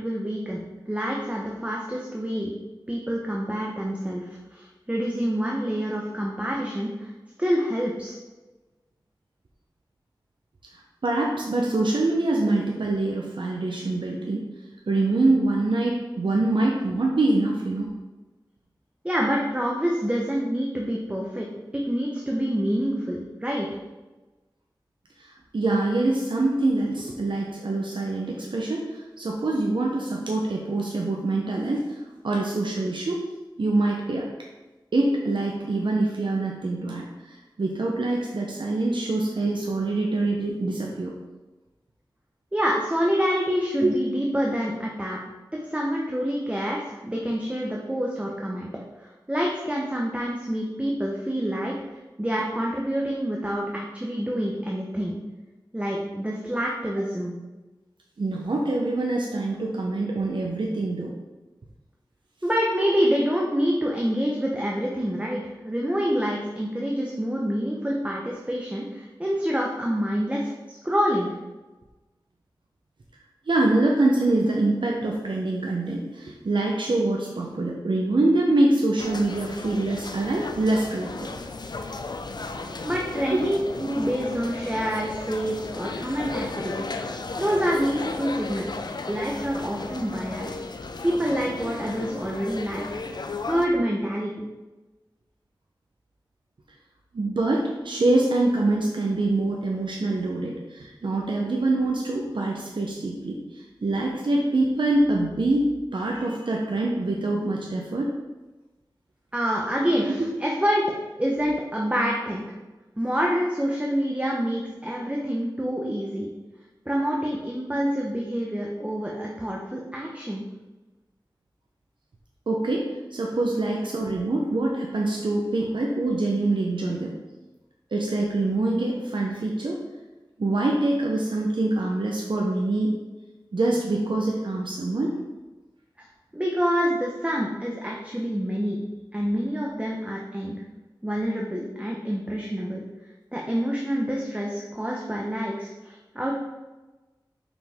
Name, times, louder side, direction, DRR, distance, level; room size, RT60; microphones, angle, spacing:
voice 1, 0.0-2.5 2.9-7.1 7.4-8.1 19.0-21.5 21.9-23.7 42.5-45.2 45.7-48.7 49.3-51.7 52.2-55.2 55.7-57.3 62.4-71.3 82.8-86.9 87.4-88.7 89.1-90.6 91.0-92.9 93.4-94.3 109.3-110.9 111.2-112.4 113.0-116.3 116.9-120.4 136.3-138.8 139.1-140.6 141.0-142.8 143.3-146.4, equal, 15° right, -2 dB, 0.9 m, -27 dB
voice 2, 10.7-14.4 14.9-17.9 25.2-33.2 33.6-34.2 34.9-41.1 43.8-43.9 58.2-61.1 73.5-81.3 83.3-83.4 97.1-103.4 103.8-105.7 105.9-108.1 109.7-110.1 122.5-127.1 127.9-129.8 130.4-133.0 133.5-135.1, right 2 dB, 80° right, -1 dB, 0.7 m, -25 dB
sound 1, 79.0-93.7, left 3 dB, 60° left, 0.5 m, -35 dB
5.5 x 5.0 x 3.5 m, 1.1 s
wide cardioid pair, 45°, 8 cm